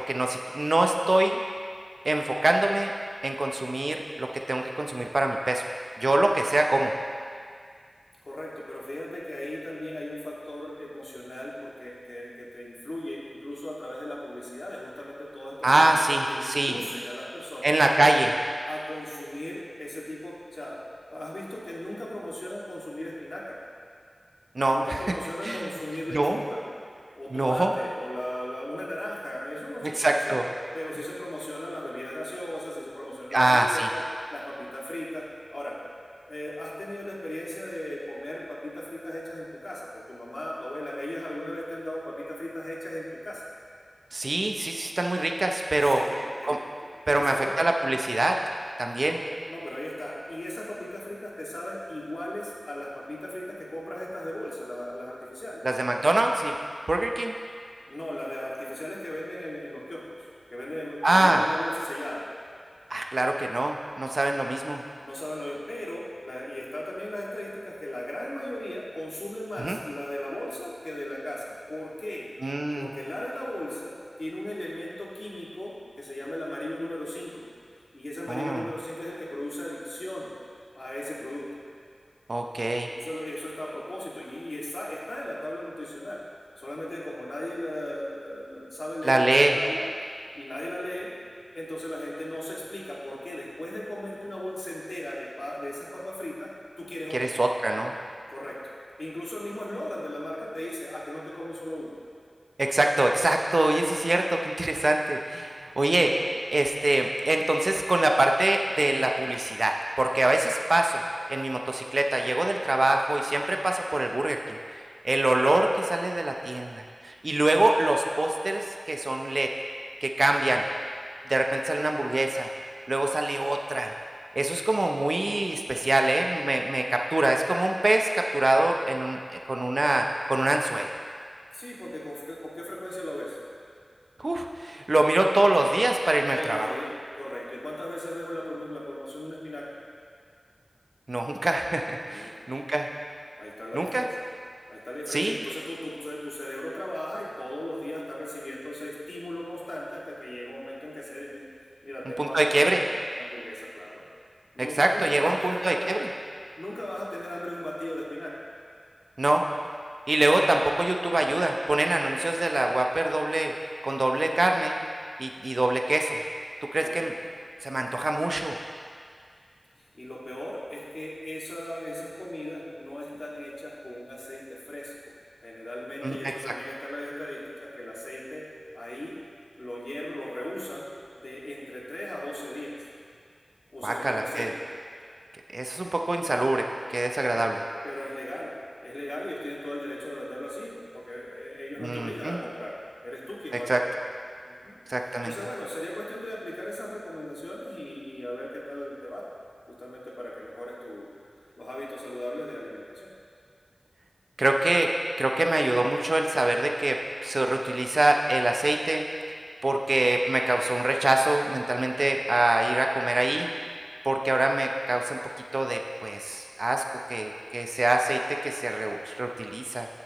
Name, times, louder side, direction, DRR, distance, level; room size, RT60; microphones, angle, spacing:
voice 1, 0.1-1.4 2.0-2.9 3.2-5.6 6.0-6.9 15.6-16.7 17.6-18.4 24.5-25.1 25.4-25.7 26.1-26.4 27.3-27.7 29.8-30.4 33.3-33.9 44.1-46.0 46.4-46.6 47.1-48.4 48.8-49.2 55.6-56.5 56.9-57.3 61.0-61.4 62.9-64.8 69.6-69.8 72.4-72.9 78.3-78.6 82.3-82.9 89.0-89.5 97.1-97.9 102.6-106.1 106.5-111.0 111.3-114.6 115.0-119.5 120.0-120.7 121.3-122.5 122.9-123.9 124.3-130.9 134.2-136.7 141.1-142.9 143.7-144.1 145.1-145.4 152.2-152.8 154.6-156.1 159.2-159.4 160.1-163.5 163.8-164.7 165.2-166.2 166.7-167.1 167.6-168.5 176.0-176.3 183.8-184.5 185.5-187.6 191.8-192.4 193.7-193.8 194.9-195.3 204.4-204.9 205.2-209.0 209.6-213.5 214.0-215.2 215.5-216.8 217.1-219.9, right 2 dB, 60° right, 2 dB, 0.8 m, -25 dB
voice 2, 8.2-16.0 16.3-17.7 18.7-20.8 21.1-23.6 24.7-26.6 27.1-30.4 30.7-34.0 34.3-35.8 36.3-43.4 45.9-46.6 47.0-47.6 49.0-55.6 57.9-60.0 60.5-62.2 65.0-72.3 72.7-73.9 74.2-77.5 77.9-80.3 80.7-81.5 82.9-86.2 86.6-89.8 90.3-91.1 91.5-97.3 98.3-98.6 99.0-102.0 106.1-106.2 131.5-133.4 136.3-139.7 142.1-142.4 143.4-144.1 144.7-151.5 151.8-152.9 153.1-154.0 154.5-156.0 156.6-158.3 164.0-164.4 166.8-167.1 169.9-175.1 175.4-178.5 178.7-179.2 179.6-180.9 181.2-182.7 183.7-184.5 187.3-187.5 187.8-188.5 188.8-192.7 193.0-194.0 194.4-194.8 195.2-199.2 199.7-201.1 201.6-203.1, left 1 dB, 60° left, -5 dB, 2.3 m, -37 dB
16.5 x 6.8 x 3.1 m, 2.1 s
wide cardioid pair, 50°, 0 cm